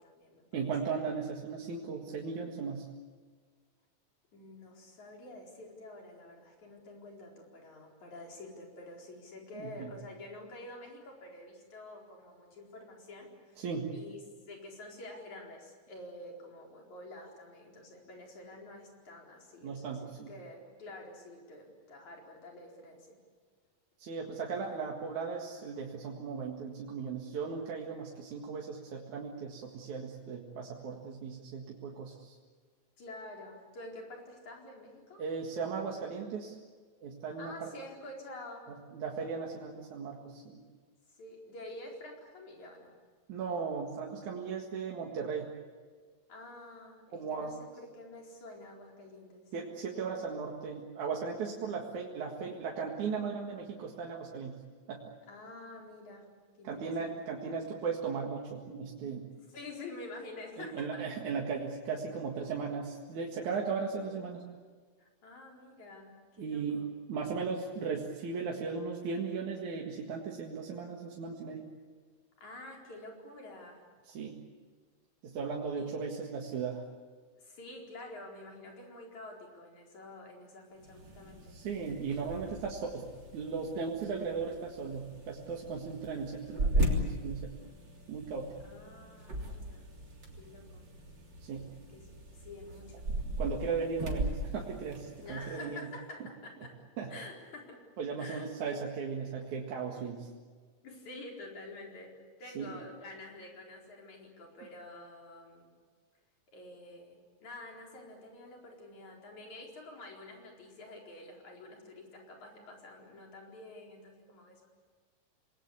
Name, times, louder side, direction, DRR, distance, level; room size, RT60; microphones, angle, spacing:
voice 1, 0.0-0.6 4.3-13.6 13.9-23.2 33.0-35.2 37.4-38.7 41.2-42.9 46.3-49.5 55.3-57.2 59.5-61.0 65.0-66.9 72.4-73.8 75.8-75.9 77.4-81.6 88.6-89.9 90.4-90.8 91.9-93.1 95.2-96.8 97.1-97.8 98.2-98.5 100.8-102.1 102.4-105.7 106.5-114.7, left 2 dB, 75° left, 0 dB, 5.8 m, -48 dB
voice 2, 0.5-2.9 9.6-9.9 13.6-13.9 19.6-20.3 24.0-32.3 35.2-36.5 37.0-37.7 38.9-40.6 43.3-45.5 47.1-47.5 49.5-54.6 54.9-55.0 56.6-59.3 60.6-64.4 66.4-71.6 74.1-74.4 75.2-76.9 81.5-83.1 83.3-87.5 88.1-88.5 91.4-91.7 93.4-95.9 97.0-97.2 98.0-100.3 102.6-102.8, right 5 dB, 75° right, -1 dB, 3.3 m, -37 dB
Mini-Fridge Open and Close, 80.8-95.6, right 1 dB, 35° right, 3.8 m, -38 dB
28.0 x 20.5 x 8.4 m, 1.5 s
omnidirectional pair, 3.4 m